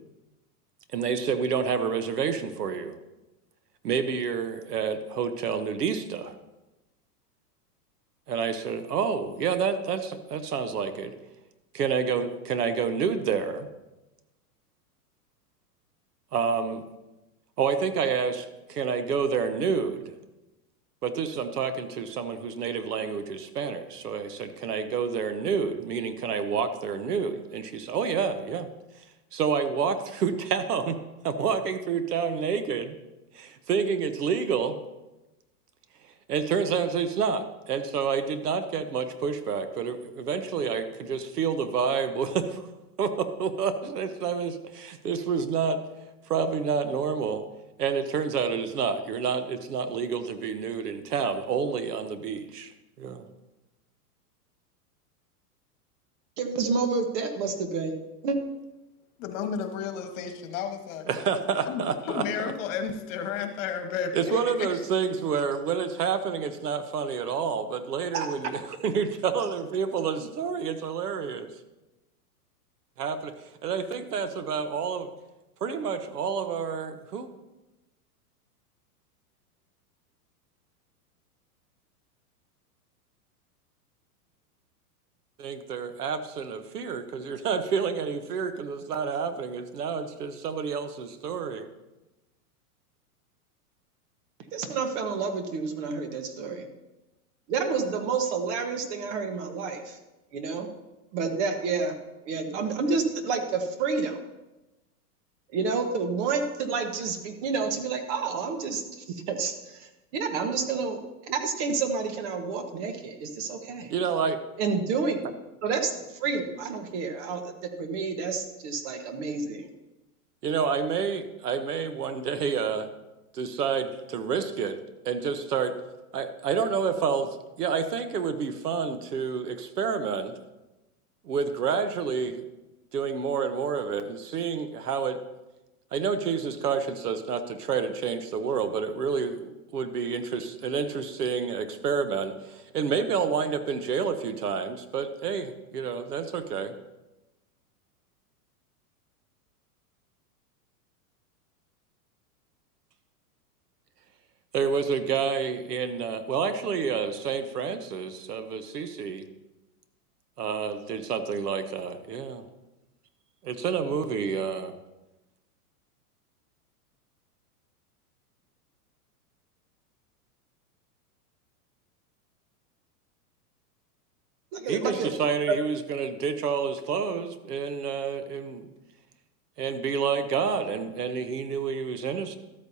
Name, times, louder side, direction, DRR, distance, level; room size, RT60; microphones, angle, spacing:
voice 1, 0.9-3.0 3.8-6.3 8.3-11.1 11.7-13.7 16.3-16.8 17.6-20.0 21.0-28.7 29.3-33.0 33.3-34.8 36.3-42.6 43.0-45.8 46.3-47.4 47.8-52.7 53.0-53.3 61.1-62.5 64.1-71.5 73.0-73.3 73.6-75.1 75.6-77.3 85.4-91.7 113.9-114.4 120.4-122.9 123.3-124.8 125.0-125.7 126.1-127.3 127.6-130.3 131.2-132.4 132.9-135.2 135.9-146.7 154.5-159.3 160.4-162.4 163.4-164.8 174.7-178.7 179.6-182.4, right 6 dB, 90° right, 10 dB, 1.1 m, -29 dB
voice 2, 56.4-58.0 58.2-58.4 68.1-68.3 94.5-96.7 97.5-100.0 100.3-100.7 101.1-102.0 102.2-104.2 105.5-113.9 114.6-115.2 115.6-117.5 117.8-119.7 174.5-175.1 175.5-175.6, right 4 dB, 50° right, 6 dB, 1.4 m, -29 dB
voice 3, 59.2-61.1 61.6-61.8 62.1-64.7, left 7 dB, 55° left, 6 dB, 1.4 m, -32 dB
13.0 x 8.5 x 2.8 m, 1.0 s
hypercardioid pair, 130°, 46 cm